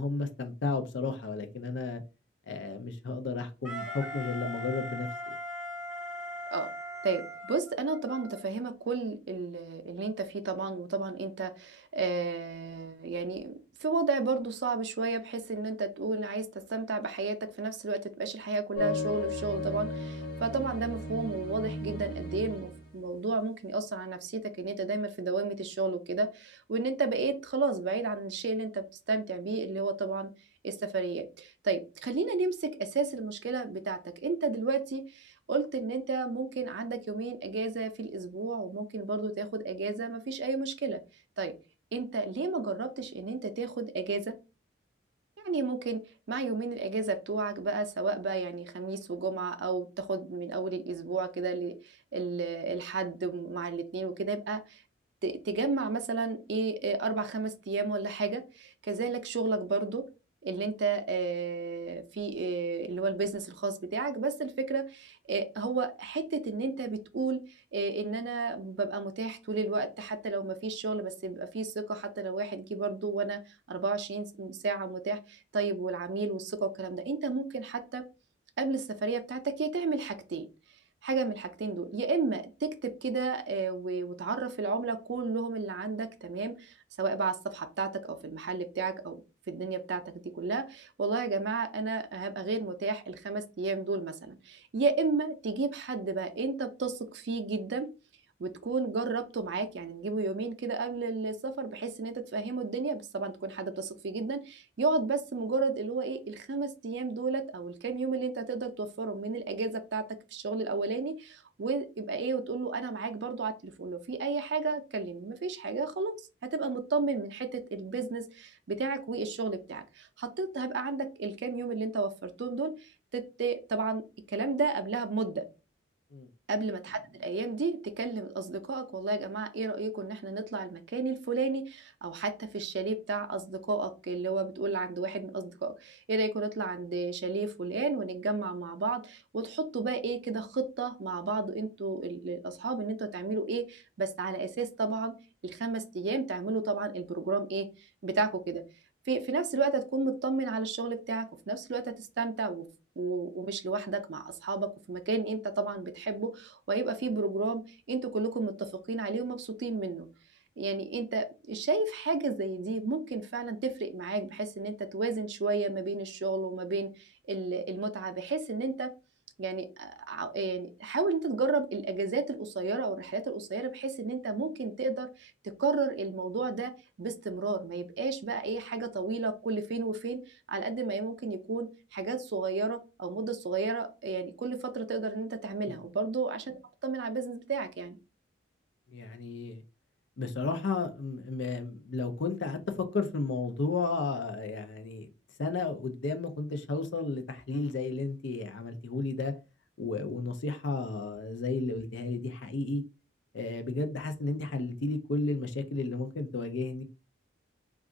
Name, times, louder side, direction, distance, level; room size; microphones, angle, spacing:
voice 1, 0.0-2.0 2.5-5.3 126.1-126.3 185.7-185.8 188.9-189.6 190.2-195.1 195.4-199.3 199.8-202.8 203.3-206.8, left 3 dB, 65° left, 0.5 m, -33 dB
Wind instrument woodwind instrument, 3.6-8.4, equal, ahead, 0.5 m, -39 dB
voice 2, 7.0-30.3 30.6-41.0 41.4-41.5 41.9-44.3 45.4-46.0 46.3-51.7 52.1-54.8 55.2-60.0 60.4-67.4 67.7-73.4 73.7-78.0 78.6-80.5 81.0-89.2 89.5-97.9 98.4-110.0 110.3-116.1 116.5-124.0 124.3-125.5 126.5-145.1 145.4-147.7 148.0-148.6 149.1-152.7 153.0-157.6 157.9-160.1 160.6-166.9 167.3-168.9 169.4-176.7 177.0-180.2 180.5-188.0, right 4 dB, 60° right, 0.4 m, -32 dB
sound 1, 18.7-22.9, left 2 dB, 45° left, 0.9 m, -35 dB
2.4 x 2.4 x 3.7 m
head